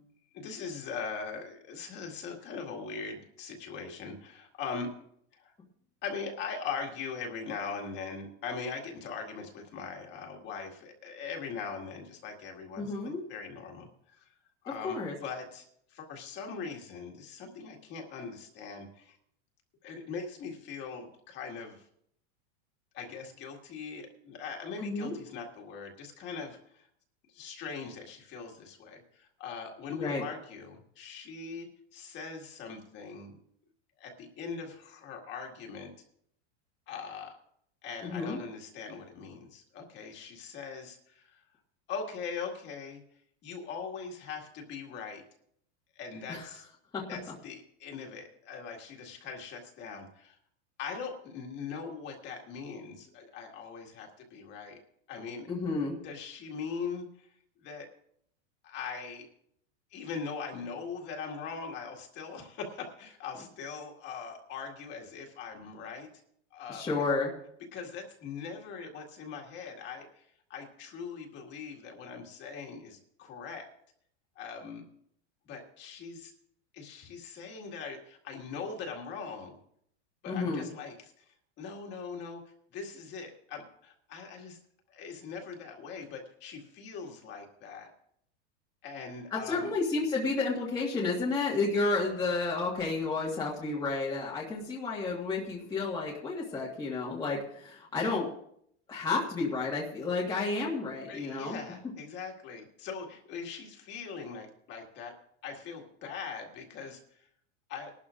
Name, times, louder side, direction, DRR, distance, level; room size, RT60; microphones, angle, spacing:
voice 1, 0.3-4.9 5.3-5.5 6.0-14.3 14.6-19.2 19.8-21.8 22.9-26.9 27.3-33.3 34.0-35.9 36.9-37.3 37.8-41.4 41.9-43.0 43.4-45.2 46.0-46.6 47.1-50.4 50.8-54.8 55.1-55.5 56.0-57.3 57.6-57.9 58.6-59.3 59.9-66.1 66.5-66.9 67.7-73.7 74.4-74.9 75.5-76.3 76.7-79.6 80.2-82.4 82.7-84.6 84.9-87.9 88.8-89.7 101.1-105.2 105.4-107.2 107.7-107.9, left 5 dB, 30° left, 1 dB, 2.0 m, -41 dB
voice 2, 12.8-13.2 14.8-15.1 24.8-25.1 30.0-30.2 38.0-38.4 46.3-46.4 46.9-47.0 55.5-56.0 66.7-67.3 80.3-80.7 89.3-98.3 98.9-101.6, left 3 dB, 10° left, -5 dB, 1.5 m, -31 dB
21.5 x 12.0 x 2.5 m, 0.69 s
supercardioid pair, 170°, 37 cm